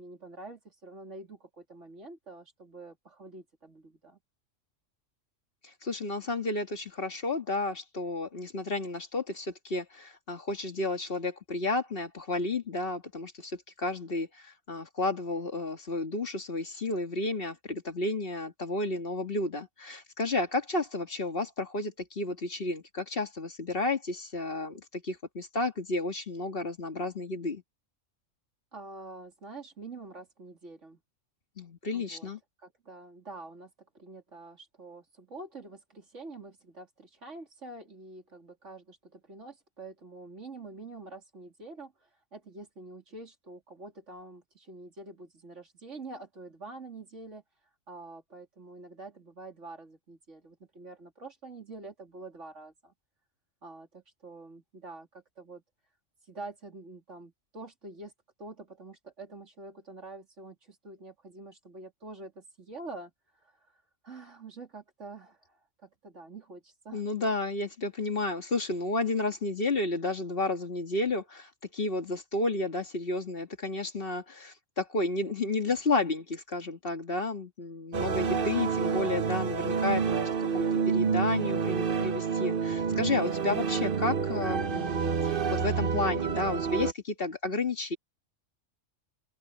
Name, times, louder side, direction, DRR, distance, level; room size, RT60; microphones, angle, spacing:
voice 1, 0.0-4.2 28.7-31.0 31.9-32.3 32.6-47.4 47.9-52.9 53.6-55.6 56.3-58.1 58.4-63.7 64.0-67.1 78.8-79.2 80.0-80.3, right 2 dB, 65° right, 3.7 m, -46 dB
voice 2, 5.6-27.6 31.6-32.4 66.9-80.3 80.5-88.0, left 2 dB, 45° left, 2.0 m, -32 dB
sound 1, 77.9-86.9, right 6 dB, 45° right, 1.1 m, -28 dB
open air
omnidirectional pair, 1.3 m